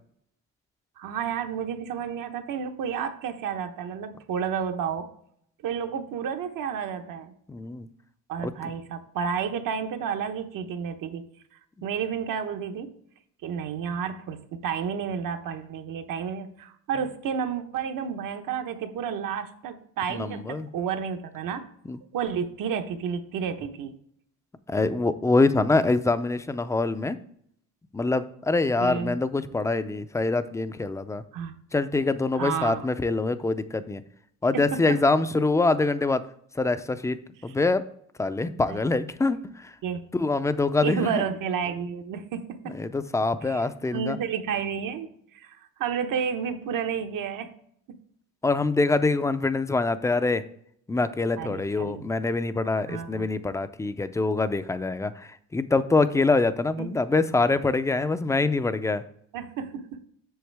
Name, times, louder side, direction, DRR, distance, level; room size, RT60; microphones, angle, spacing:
voice 1, 1.0-5.1 5.6-7.3 8.3-11.2 11.8-12.9 13.4-21.6 22.1-23.9 28.8-29.2 31.3-31.5 32.3-32.9 34.5-35.0 37.4-37.5 38.7-38.9 39.8-40.0 40.8-42.7 43.4-43.7 43.9-47.5 51.4-52.1 52.9-53.3 56.8-56.9 59.3-60.0, right 7 dB, 75° right, 6 dB, 1.0 m, -31 dB
voice 2, 7.5-7.9 8.4-8.5 20.1-20.7 21.9-22.0 24.7-27.2 27.9-31.2 31.7-34.0 34.4-36.2 36.6-37.8 38.2-39.7 40.1-41.2 42.7-44.2 48.4-50.4 50.9-59.0, left 3 dB, 10° left, 12 dB, 0.4 m, -25 dB
7.9 x 7.0 x 3.4 m, 0.66 s
cardioid pair, 135°, 33 cm